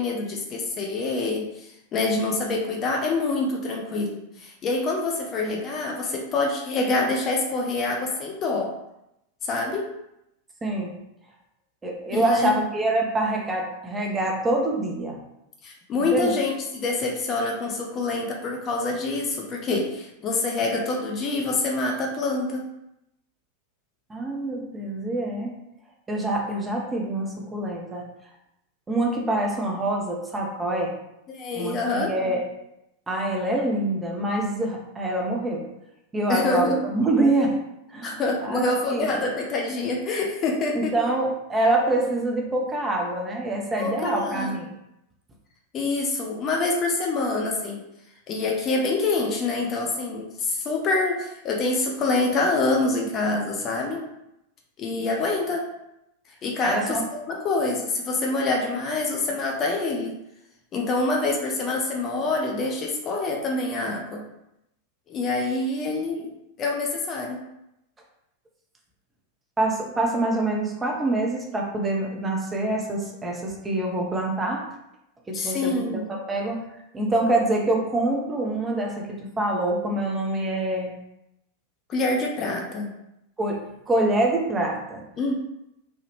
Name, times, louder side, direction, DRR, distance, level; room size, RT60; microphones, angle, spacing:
voice 1, 0.0-8.7 9.4-9.9 12.1-12.6 15.6-22.7 31.3-32.1 36.3-36.8 38.0-41.0 43.8-44.6 45.7-47.8 48.3-54.0 54.8-55.7 56.4-60.1 60.7-64.2 65.1-67.4 75.3-76.0 81.9-82.9 85.2-85.3, left 3 dB, 30° left, 0 dB, 0.6 m, -26 dB
voice 2, 10.6-10.9 11.8-15.2 16.1-16.3 24.1-25.5 26.1-28.1 28.9-30.9 31.5-32.4 33.1-35.7 36.1-37.5 37.9-39.3 40.8-44.7 56.6-57.0 69.6-74.6 75.3-75.8 76.3-76.6 76.9-79.1 79.4-80.9 83.4-85.0, right 2 dB, 15° right, 0 dB, 0.7 m, -25 dB
3.2 x 2.3 x 3.1 m, 0.84 s
figure-of-eight pair, 90°, 0 cm